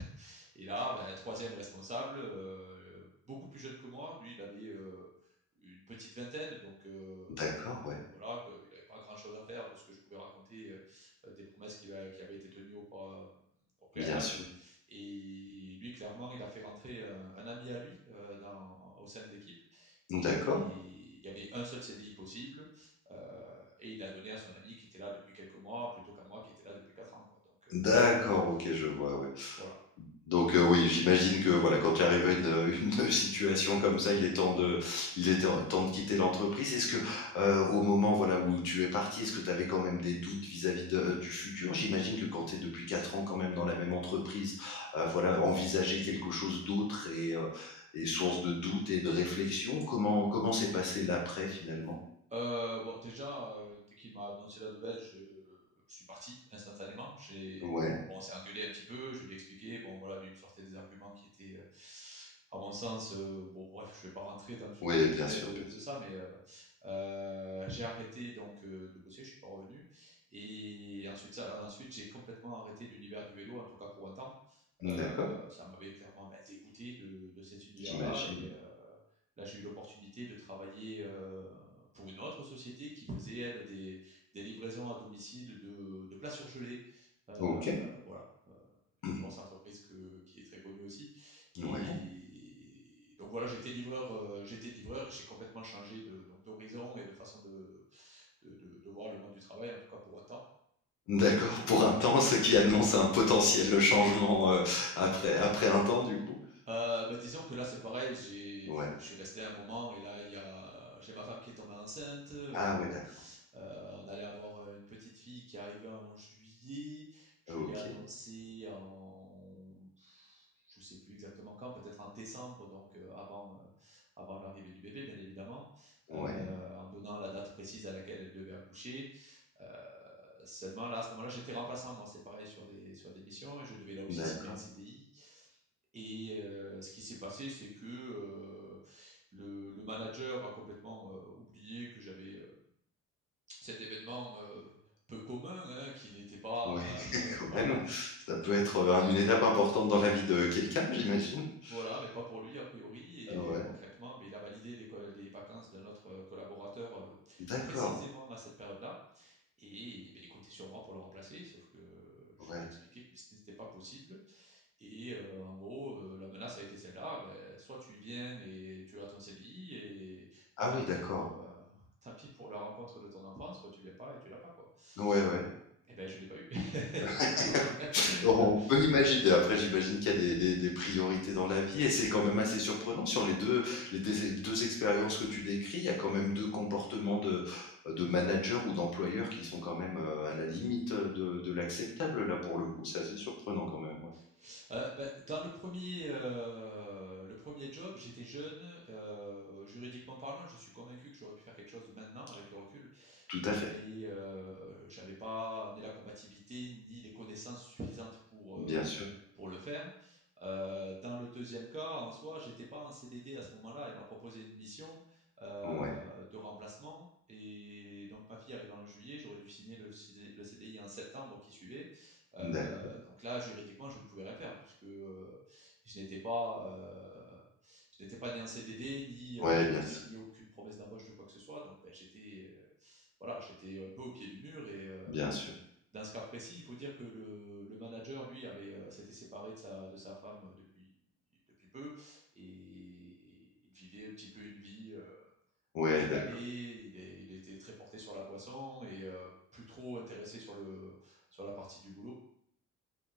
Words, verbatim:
Et là, bah, troisième responsable, heu, beaucoup plus jeune que moi. Lui, il avait, heu, une petite vingtaine donc heu, D'accord, ouais. voilà, que il avait pas grand chose à faire de ce que je pouvais raconter, heu heu, des promesses qui va qui avaient été tenues au pas au Bien préalable. sûr. Et lui, clairement, il a fait rentrer un un ami à lui, heu, dans au sein de l'équipe D'accord. et il y avait un seul C D I possible, heu et il l'a donné à son ami qui était là depuis quelques mois, plutôt qu'à moi qui était là depuis quatre ans, quoi, donc heu D'accord, OK, je vois, ouais. voilà. Donc heu, oui, j'imagine que, voilà, quand tu arrives à une, heu, une situation comme ça, il est temps de il est temps temps de quitter l'entreprise. Est-ce que, heu, au moment, voilà, où tu es parti, est-ce que tu avais quand même des doutes vis-à-vis de du futur? J'imagine que quand tu es depuis quatre ans quand même dans la même entreprise, heu, voilà, envisager quelque chose d'autre est, heu, est source de doute et de réflexion. Comment comment s'est passé l'après finalement? Heu, bon déjà, heu, dès qu'il m'a annoncé la nouvelle, je je suis parti instantanément. J'ai Ouais, bon, on s'est engueulé un petit peu, je lui ai expliqué, bon voilà, lui il me sortait des arguments qui étaient, heu, à mon sens, heu, bon bref, je vais pas rentrer dans tous les oui, bien détails sûr, bien de de sûr. ça, mais heu heu, j'ai arrêté donc heu, de bosser, je suis pas revenu et ensuite ça ensuite j'ai complètement arrêté l'univers du vélo, en tout cas pour un temps. D'accord, Heu, ça m'avait clairement, bah, dégoûté de de cet univers-là et j'imagine. heu, là j'ai eu l'opportunité de travailler, heu, pour une autre société qui faisait elle des des livraisons à domicile de de plats surgelés. Heu, OK. voilà, heu, une grosse entreprise que qui est très connue aussi Ouais, et donc voilà, j'étais livreur, heu, j'étais livreur et j'ai complètement changé de donc d'horizon et de façon de de de de voir le monde du travail, en tout cas pour un temps. d'accord, pour un temps, ce qui annonce un potentiel changement, heu, après après un temps du coup? Heu, bah, disons que là, c'est pareil, j'ai Ouais. je suis resté un moment et là, il y a j'ai ma femme qui est tombée enceinte, Ah ouais, heu d'accord. heu, on allait avoir, heu, une petite fille qui arrivait en juillet. Je l'ai OK, annoncé en je sais plus exactement quand, peut-être en décembre, donc heu, avant, heu, avant l'arrivée du bébé, bien évidemment, ouais, heu, en donnant la date précise à laquelle elle devait accoucher. Heu, seulement là, à ce moment-là, j'étais remplaçant, moi, c'est pareil sur des sur des missions et je devais là aussi signer un d'accord. C D I et heu, ce qui s'est passé, c'est que, heu, le le manager a complètement, heu, oublié que j'avais, heu, cet événement, heu, peu commun, hein, qui n'était Ouais, pas, heu, quand même, voilà, ça peut être, heu, un une étape importante dans la vie de quelqu'un, j'imagine? voilà, mais pas pour lui a priori et Ouais, concrètement, beh, il a validé les co les vacances d'un autre, heu, collaborateur, heu, d'accord, précisément à cette période-là. Et beh, il comptait sur moi pour le remplacer, sauf que je lui ai ouais, expliqué que ce n'était pas possible et heu, en gros, heu, la menace a été celle-là, beh, soit tu y viens et tu as ton C D I et ah tant oui, pis d'accord. pour, heu, tant pis pour la rencontre de ton enfant, soit tu viens pas et tu l'as pas, quoi. Ouais, ouais. Et beh, je l'ai pas eu. On peut imaginer, après j'imagine qu'il y a des des des priorités dans la vie et c'est quand même assez surprenant sur les deux les deux deux expériences que tu décris, il y a quand même deux comportements de de managers ou d'employeurs qui sont quand même, heu, à la limite de de l'acceptable là pour le coup, c'est assez surprenant quand même, ouais. Heu, bah, dans le premier, er le premier job, j'étais jeune, heu, juridiquement parlant, je suis convaincu que j'aurais pu faire quelque chose maintenant avec le recul, Tout à fait, mais heu, j'avais pas ni la compatibilité, ni les connaissances suffisantes pour, bien heu, sûr. pour le faire. Heu, dans le deuxième cas, en soi, j'étais pas en C D D à ce moment-là. Il m'a proposé une mission, Ouais, heu, de remplacement et donc ma fille arrivait en juillet, j'aurais dû signer le C D le C D I en septembre qui suivait. d'accord. Heu, donc là, juridiquement, je ne pouvais rien faire puisque, heu, je n'étais pas, heu, je n'étais pas ni en C D D ni, heu, Ouais, bien j'avais sûr, signé aucune promesse d'embauche de quoi que ce soit. Donc, beh, j'étais, heu, voilà, j'étais un peu au pied du mur et heu, bien sûr. dans ce cas précis, il faut dire que le le manager, lui, avait, heu, s'était séparé de sa de sa femme, heu, depuis depuis peu et il vivait un petit peu une vie, heu, Ouais, d'accord. décalée. Il est il était très porté sur la boisson et heu, plus trop intéressé sur le sur la partie du boulot.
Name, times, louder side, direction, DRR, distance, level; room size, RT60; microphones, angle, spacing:
voice 1, 0.0-5.3 5.6-7.5 8.1-13.3 13.9-27.2 27.6-27.7 29.6-29.8 52.3-55.6 55.9-57.7 58.1-64.8 65.3-79.0 79.4-88.2 89.2-100.4 102.5-102.6 106.7-135.6 135.9-142.5 143.6-144.8 145.1-148.2 151.7-170.8 171.1-174.4 174.8-175.3 175.9-177.5 178.0-178.7 194.1-208.8 209.3-235.2 235.9-240.9 241.6-245.3 246.0-252.1, equal, 25° right, -3 dB, 0.6 m, -45 dB
voice 2, 7.4-8.0 14.0-14.3 20.1-20.6 27.7-29.6 30.3-52.0 57.6-58.0 64.8-65.5 74.8-75.3 77.8-78.4 87.4-87.8 89.0-89.2 91.5-92.0 101.1-106.4 108.7-108.9 112.5-112.9 117.5-117.7 126.1-126.5 134.1-134.3 146.6-151.8 153.3-153.7 157.5-157.9 162.4-162.6 170.6-171.2 175.0-175.5 177.0-177.7 177.9-194.1 203.3-203.7 208.6-209.1 215.6-215.9 222.4-222.6 229.4-229.8 235.1-235.4 245.7-246.2, left 4 dB, 80° left, 0 dB, 0.6 m, -31 dB
2.9 x 2.1 x 2.5 m, 0.69 s
cardioid pair, 90°, 30 cm